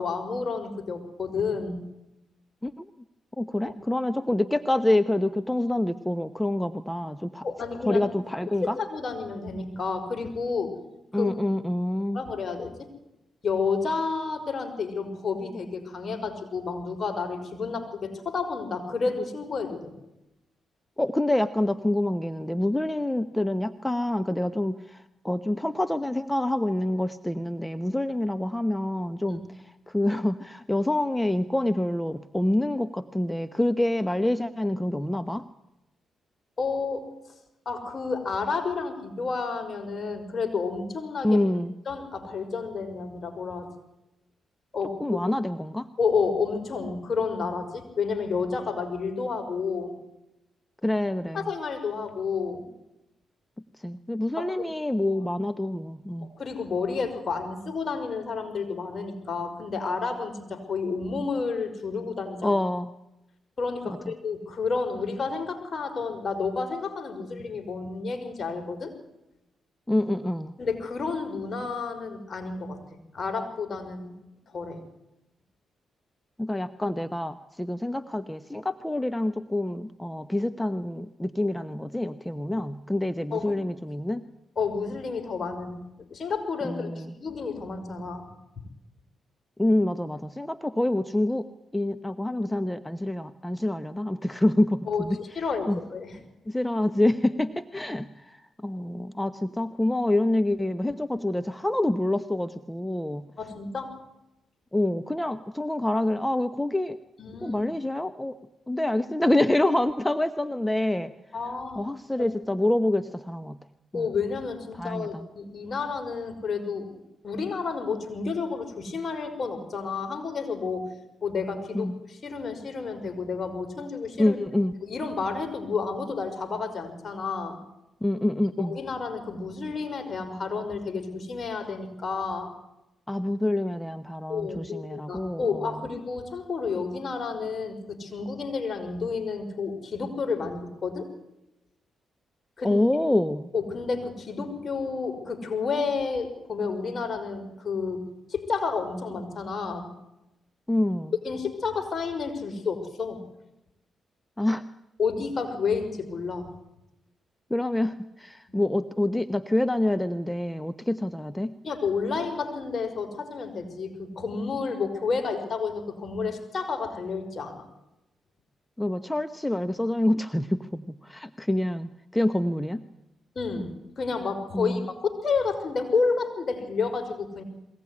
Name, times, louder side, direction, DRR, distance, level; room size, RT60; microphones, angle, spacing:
voice 1, 0.0-1.8 7.4-8.1 8.6-10.8 11.1-11.3 12.1-12.9 13.4-19.9 29.3-29.4 36.6-37.1 37.7-41.4 41.9-43.7 44.7-45.2 46.0-50.0 51.3-52.7 54.4-54.7 56.3-62.6 63.6-68.9 70.6-72.8 73.1-74.1 74.5-74.8 83.3-83.6 84.6-88.6 94.9-96.2 103.4-103.9 107.2-107.7 111.3-111.8 112.2-112.3 113.9-120.9 121.2-124.4 124.9-127.6 128.6-132.5 134.3-141.1 142.6-142.8 143.5-149.9 151.2-153.2 155.0-156.5 158.5-158.6 161.6-167.6 173.4-177.4, left 4 dB, 50° left, 6 dB, 5.5 m, -30 dB
voice 2, 3.4-7.4 7.8-8.8 11.1-12.2 21.0-35.5 41.2-41.7 45.0-45.9 50.8-51.5 53.8-56.3 62.4-62.9 69.9-70.5 76.4-84.2 86.6-87.1 89.6-91.5 91.7-95.2 95.7-95.8 96.5-103.3 104.7-107.0 107.4-108.4 108.7-111.1 111.8-113.6 113.9-114.1 114.7-115.3 121.7-122.0 124.2-124.7 128.0-128.8 133.1-135.8 142.6-143.5 150.7-151.1 154.4-154.6 157.5-161.6 168.8-172.8 174.5-174.9, left 1 dB, 10° left, 11 dB, 1.1 m, -27 dB
22.5 x 18.0 x 9.9 m, 0.92 s
hypercardioid pair, 45°, 0 cm